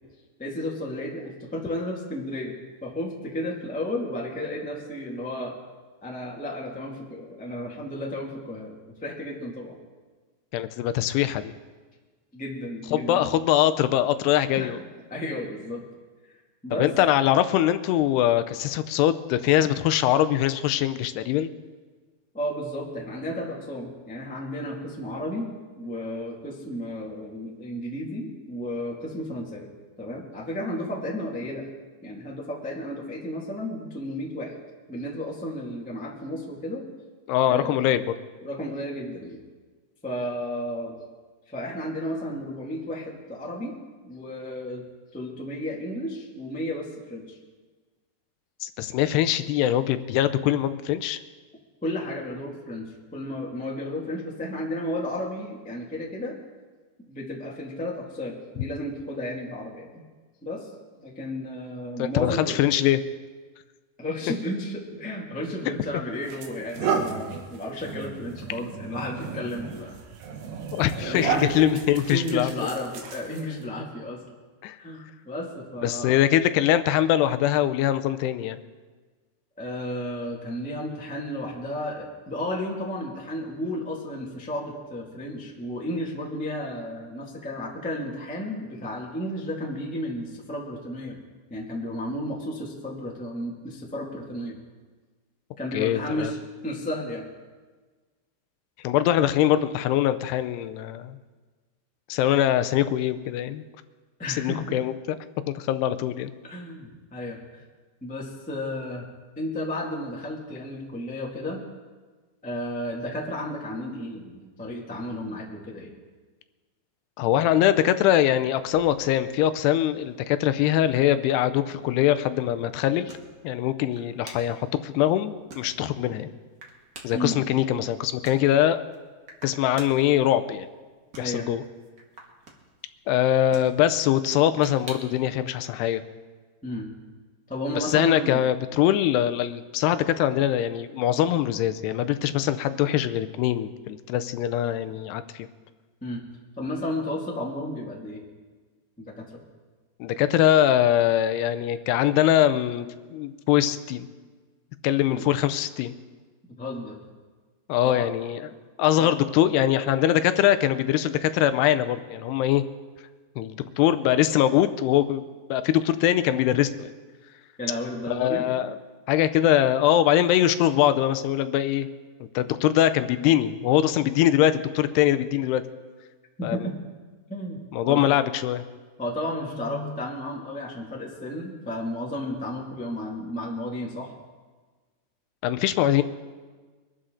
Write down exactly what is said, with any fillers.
لقيت نفسي بوصل، لقيت افتكرت بقى إن انا في اسكندريه، فخفت كده في الاول، وبعد كده لقيت نفسي اللي هو انا، لا انا تمام في القاهره، انا الحمد لله تمام في القاهره، فرحت جدا طبعا. كانت تبقى تسويحه دي. جدا خد بقى جدا. خد بقى قطر بقى قطر رايح جاي بقى. ايوه بالظبط. طب انت، انا بس اللي اعرفه ان انتوا آه، كسياسه اقتصاد، في ناس بتخش عربي وفي ناس بتخش انجلش تقريبا. اه بالظبط، احنا عندنا ثلاث اقسام، يعني احنا عندنا قسم عربي، وقسم آه، انجليزي، وقسم فرنساوي. تمام، على فكره احنا الدفعه بتاعتنا قليله، يعني احنا الدفعه بتاعتنا، انا دفعتي مثلا ثمانمائة واحد، بالنسبه اصلا للجامعات في مصر وكده. اه، رقم آه، قليل برضه. رقم قليل جدا يعني. ف فاحنا عندنا مثلا أربعمائة واحد عربي، و300 انجلش، و100 بس فرنش. بس بس ما هي فرنش دي، يعني هو بي- بياخدوا كل المواد فرنش. كل حاجه بياخدوها فرنش، كل ما المواد بياخدوها فرنش، بس احنا عندنا مواد عربي يعني كده كده بتبقى في الثلاث اقسام دي، لازم تاخدها يعني بالعربي يعني. بس لكن آه، طب انت ما معظم دخلتش فرنش ليه؟ اخش فرنش. اخش فرنش اعمل ايه جوه يعني؟ انا ما بعرفش اتكلم فرنش خالص، يعني الواحد بيتكلم بيتكلم انجلش انجلش بالعافيه. بالعربي، انجلش بالعافيه اصلا. بس ف بس هي كده كان ليها امتحان بقى لوحدها وليها نظام تاني يعني. آه كان ليها امتحان لوحدها. اه ليهم طبعا امتحان قبول اصلا في شعبة فرنش، وانجلش برضو ليها نفس الكلام. على فكرة الامتحان بتاع الانجليش ده كان بيجي من السفارة البريطانية، يعني كان بيبقى معمول مخصوص للسفارة البريطانية، للسفارة البريطانية. كان بيبقى اوكي امتحان تمام. مش مش سهل يعني. احنا برضه احنا داخلين برضه امتحانونا امتحان، سألونا اساميكوا ايه وكده يعني، سنكوا كام وبتاع ودخلنا على طول يعني. ايوه. بس آه انت بعد ما دخلت يعني الكلية وكده، آه الدكاترة عندك عاملين ايه يعني؟ طريقة تعاملهم معاك وكده ايه؟ هو احنا عندنا دكاترة يعني أقسام وأقسام. في أقسام الدكاترة فيها اللي هي بيقعدوك في الكلية لحد ما ما تخلل، يعني ممكن ي... لو هيحطوك في دماغهم مش هتخرج منها يعني. زي قسم امم. ميكانيكا مثلا. قسم ميكانيكي ده تسمع عنه ايه؟ رعب يعني بيحصل ايوه. جوه. أه بس واتصالات مثلا برضو الدنيا فيها مش أحسن حاجة. امم. طب هما بس احنا مثلا. كبترول ال- ال- بصراحة الدكاترة عندنا يعني معظمهم لزاز، يعني ما قابلتش مثلا حد وحش غير اتنين في الثلاث سنين اللي أنا يعني قعدت فيهم. امم. طب مثلا متوسط عمرهم بيبقى قد ايه الدكاترة؟ الدكاترة آه، يعني كان عندنا م- فوق الستين، بتتكلم من فوق الخمسة وستين. بتهزر. اه اه. يعني أصغر دكتور، يعني احنا عندنا دكاترة كانوا بيدرسوا الدكاترة معانا برضه، يعني هم ايه، الدكتور بقى لسه موجود وهو ب- بقى في دكتور تاني كان بيدرس له يعني. يا لهوي الدرجة دي. ف- حاجة كده. اه وبعدين بقى يجوا يشكروا في بعض بقى، مثلا يقول لك بقى ايه، انت الدكتور ده كان بيديني وهو ده اصلا بيديني دلوقتي، الدكتور التاني ده بيديني دلوقتي. فالموضوع هو ملعبك شوية. هو طبعا مش هتعرفوا تتعاملوا معاهم قوي عشان فرق السن، فمعظم تعاملكم بيبقى مع مع المواطنين، صح؟ مفيش معيدين.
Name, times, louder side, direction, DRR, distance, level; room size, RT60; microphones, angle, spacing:
voice 1, 0.4-2.5 2.8-5.6 6.0-8.7 9.0-9.8 12.3-13.3 14.5-14.7 15.1-15.8 16.6-16.9 22.3-25.5 25.8-29.7 30.0-31.7 32.0-34.5 34.9-36.9 37.5-37.9 38.4-39.4 40.0-41.0 41.5-43.8 44.0-44.8 45.1-47.4 51.8-56.4 57.1-59.9 60.4-60.7 61.0-62.6 64.0-70.0 71.0-71.8 72.1-74.2 74.8-76.1 79.6-91.2 91.5-94.6 95.6-96.4 96.6-97.3 104.2-104.8 106.4-107.4 108.0-109.0 109.4-111.6 112.4-115.9 127.1-127.4 131.2-131.5 136.6-136.9 137.5-138.4 146.0-146.2 146.6-148.2 149.0-149.2 155.1-155.2 156.6-157.0 157.8-158.1 159.0-159.1 167.6-168.4 176.4-176.7 177.3-177.6 177.9-178.1 179.0-184.1, left 1 dB, 10° left, -2 dB, 0.4 m, -33 dB
voice 2, 10.5-11.5 12.9-14.8 16.8-21.5 37.3-38.2 48.6-51.2 62.0-63.0 70.7-72.5 74.6-74.8 75.8-78.6 95.7-96.3 98.8-101.2 102.1-103.6 104.4-105.2 105.5-106.3 117.2-123.2 123.4-126.3 127.0-128.8 129.4-130.7 131.2-131.6 133.1-136.0 137.8-145.5 150.0-154.1 154.8-155.9 157.7-158.5 158.8-162.6 163.4-165.2 165.5-166.9 168.2-168.8 169.1-171.9 172.4-175.6 176.4-176.6 177.7-178.6 185.4-186.0, left 12 dB, 85° left, 11 dB, 2.7 m, -22 dB
sound 1, 65.5-65.6 66.2-73.6, right 6 dB, 90° right, 3.4 m, -33 dB
sound 2, 118.6-135.3, right 2 dB, 55° right, 1.0 m, -50 dB
23.5 x 12.5 x 3.8 m, 1.4 s
omnidirectional pair, 4.7 m